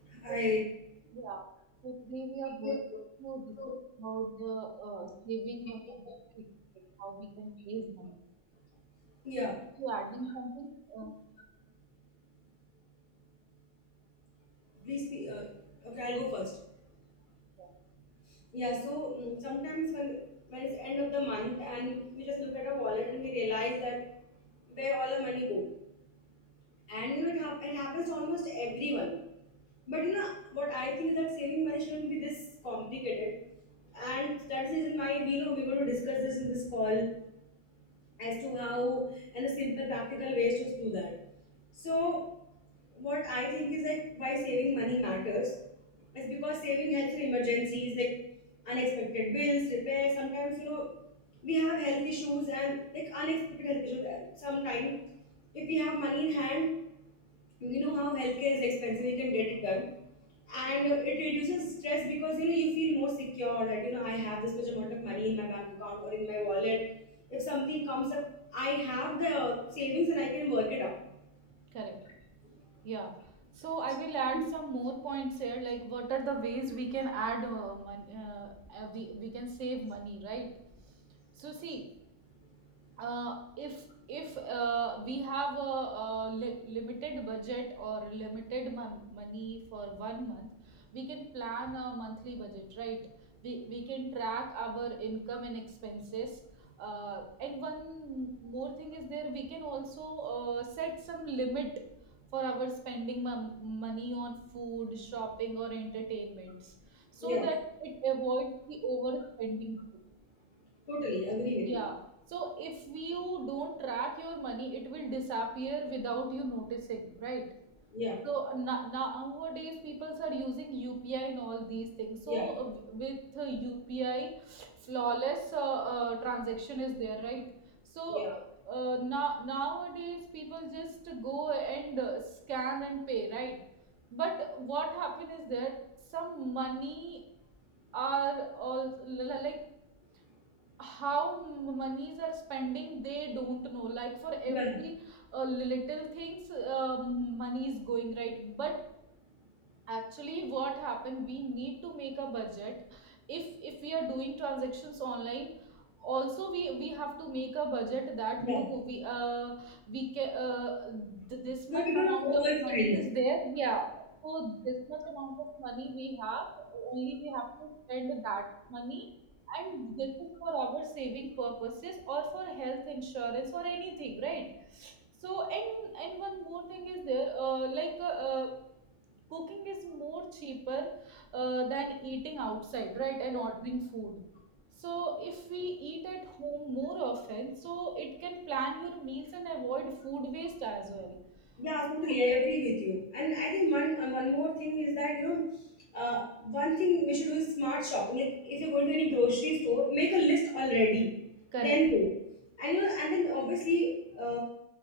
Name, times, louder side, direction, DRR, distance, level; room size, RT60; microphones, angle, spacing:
voice 1, 0.2-0.6 2.6-2.7 3.6-3.7 9.2-9.5 14.8-15.5 15.8-16.4 18.5-20.2 20.5-24.0 24.7-25.6 26.9-29.1 29.9-32.3 32.6-33.3 33.9-37.1 38.2-39.0 39.3-41.1 41.8-42.2 43.0-45.5 46.1-48.1 48.7-50.9 51.4-54.9 55.5-56.7 57.6-59.8 60.5-66.8 67.3-68.2 68.5-70.9 107.2-107.5 110.9-111.8 117.9-118.2 122.3-122.5 128.1-128.3 144.4-144.8 158.4-158.6 161.7-163.0 191.6-195.4 195.9-201.1 201.6-202.1 202.6-204.4, left 1 dB, 45° left, -6 dB, 0.9 m, -31 dB
voice 2, 1.1-1.5 1.8-2.8 3.2-3.5 4.0-5.8 6.4-6.5 7.0-8.1 9.3-9.4 9.8-11.1 17.6-17.7 71.7-72.0 72.8-73.1 73.6-80.5 81.4-81.8 83.0-90.5 90.9-93.0 93.4-96.3 96.8-101.8 102.3-109.8 111.6-112.0 112.3-117.4 118.2-127.4 127.9-133.6 134.1-135.8 136.1-137.2 137.9-139.6 140.8-148.8 149.9-155.5 156.0-168.4 168.7-169.0 169.5-174.4 174.7-174.9 175.2-178.5 179.3-184.2 184.8-191.2 191.9-192.2 201.5-201.8, right 4 dB, 75° right, 3 dB, 0.9 m, -36 dB
2.5 x 2.5 x 3.9 m, 0.80 s
omnidirectional pair, 1.3 m